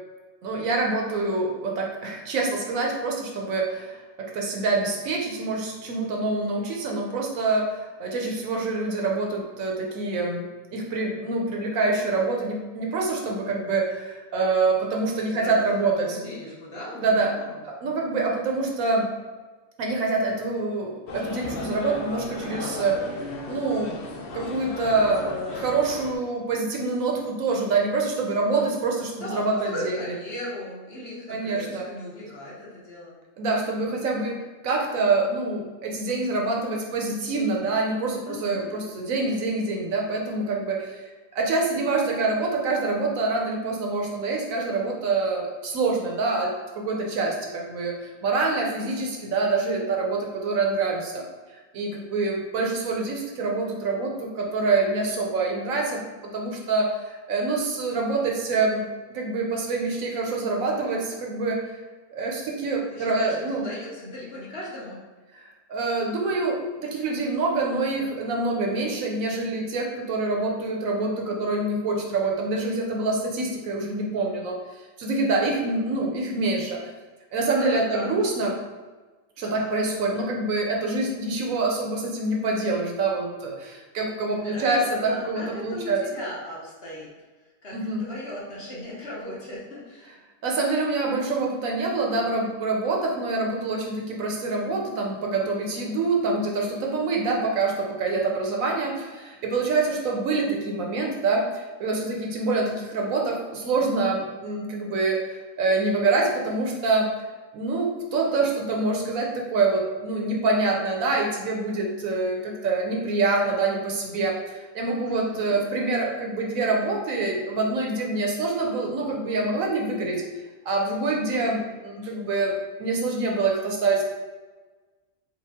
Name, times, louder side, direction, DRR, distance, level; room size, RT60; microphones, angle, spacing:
voice 1, 0.4-16.2 17.0-17.3 17.8-19.1 19.8-23.1 23.5-24.0 24.3-30.2 31.3-31.9 33.4-51.2 51.7-61.7 62.1-63.6 65.3-74.6 75.0-76.9 77.3-78.6 79.4-86.0 87.7-88.1 90.4-107.1 107.5-120.2 120.6-122.5 122.8-124.0, right 3 dB, 70° right, 0 dB, 1.0 m, -26 dB
voice 2, 16.1-17.5 17.8-18.0 28.3-28.7 29.1-33.1 38.2-38.7 62.9-65.0 75.5-75.8 77.5-78.1 79.4-79.7 84.4-87.1 87.6-90.1 115.0-115.6, left 1 dB, 45° left, -6 dB, 1.2 m, -37 dB
sound 1, 21.1-26.2, left 3 dB, 70° left, 0.5 m, -35 dB
5.0 x 2.3 x 3.5 m, 1.3 s
omnidirectional pair, 1.6 m